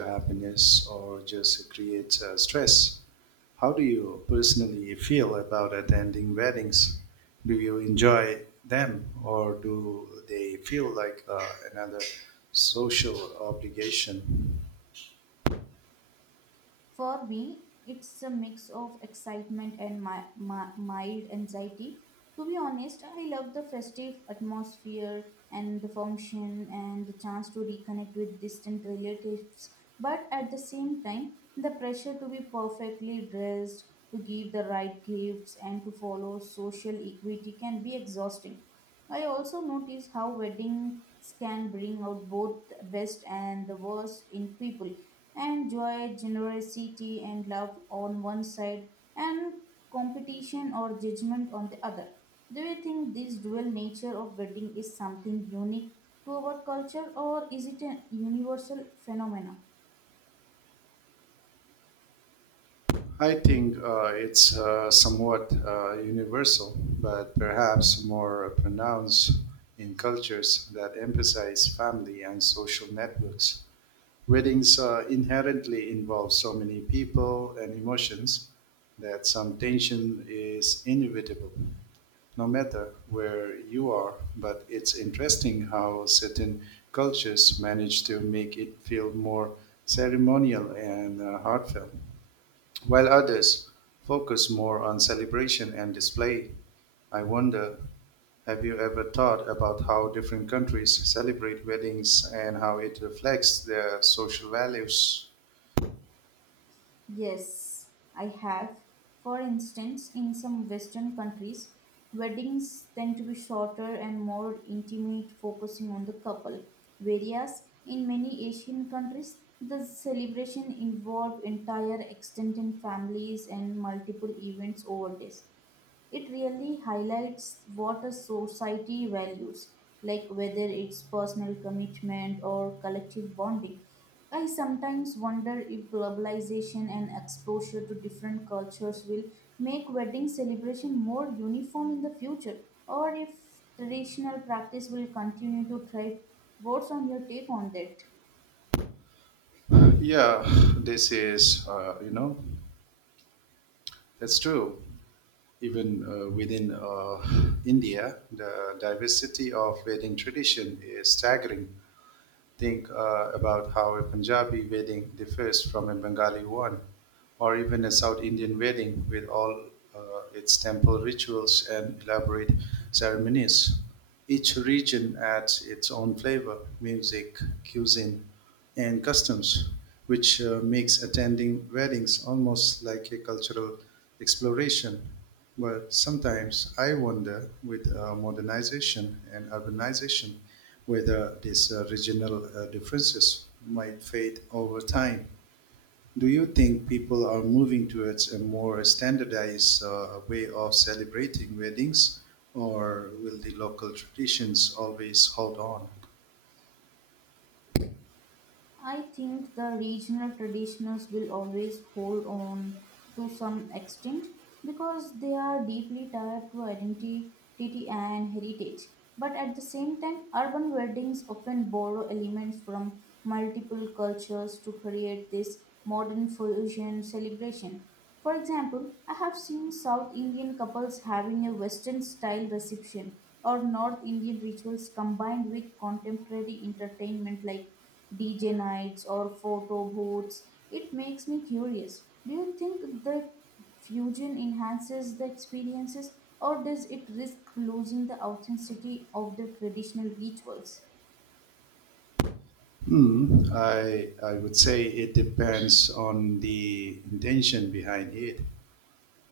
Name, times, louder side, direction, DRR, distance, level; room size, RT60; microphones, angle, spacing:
voice 1, 0.0-2.9 3.6-6.9 7.4-12.3 12.5-14.6 14.9-15.1 63.0-69.4 69.8-73.6 74.3-78.4 79.0-81.7 82.4-89.5 89.9-92.0 92.8-93.6 94.1-96.4 97.1-97.9 98.5-105.2 149.7-152.6 154.2-155.0 155.6-161.7 162.6-166.8 167.4-169.6 169.9-173.8 174.3-178.2 178.8-179.7 180.1-183.0 183.2-183.7 184.3-185.0 185.6-190.3 190.9-195.2 196.2-202.1 202.5-205.9 252.8-258.5, right 8 dB, 65° right, 10 dB, 1.1 m, -26 dB
voice 2, 17.0-22.0 22.4-25.3 25.5-29.7 30.0-31.3 31.6-33.8 34.1-38.6 39.1-41.0 41.4-45.0 45.3-48.8 49.2-49.6 49.9-52.1 52.5-55.8 56.3-59.6 107.1-107.8 108.1-108.7 109.2-111.7 112.1-116.6 117.0-117.6 117.9-119.3 119.6-125.4 126.1-129.7 130.0-133.8 134.3-139.3 139.6-142.6 142.9-143.4 143.8-146.2 146.6-148.0 208.8-212.8 213.2-214.3 214.6-217.3 217.6-218.9 219.2-222.9 223.2-225.6 225.9-227.8 228.2-233.1 233.4-237.6 238.1-240.4 240.7-243.3 243.8-246.1 246.4-250.8, right 2 dB, 10° right, 7 dB, 0.3 m, -34 dB
9.6 x 8.3 x 3.0 m, 0.39 s
hypercardioid pair, 115°, 41 cm